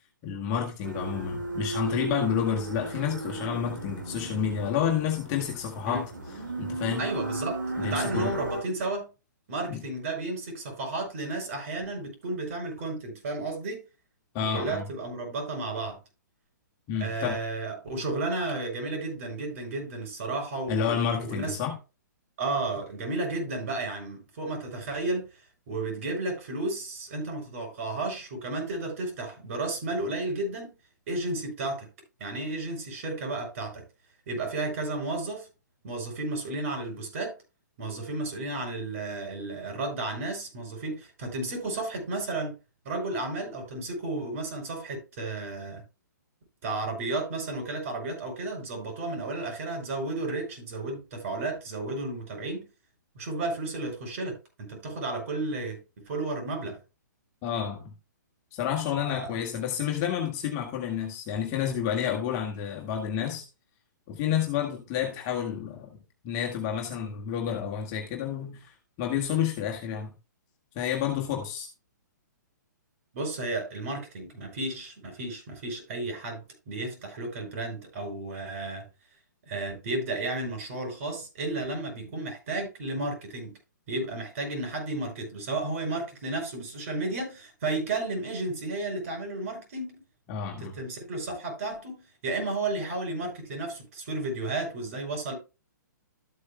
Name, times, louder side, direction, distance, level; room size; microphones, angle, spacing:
voice 1, 0.2-6.0 6.6-7.0 7.8-8.3 9.7-9.8 14.3-14.8 16.9-17.4 20.7-21.7 57.4-57.9 58.5-63.4 64.1-66.0 66.2-70.1 70.7-71.7 90.3-90.7, left 8 dB, 30° left, 1.7 m, -30 dB
sound 1, 0.8-8.6, right 2 dB, 85° right, 2.2 m, -35 dB
voice 2, 6.9-9.1 9.5-13.8 14.5-16.0 17.0-21.6 22.4-25.3 25.7-30.7 31.1-31.9 32.2-33.9 34.3-35.5 35.8-37.3 37.8-42.5 42.8-45.8 46.6-52.7 53.1-56.8 59.1-59.3 73.1-78.9 79.5-83.6 83.9-90.0 90.6-95.3, right 2 dB, 50° right, 6.3 m, -33 dB
13.5 x 8.4 x 2.2 m
figure-of-eight pair, 125°, 10 cm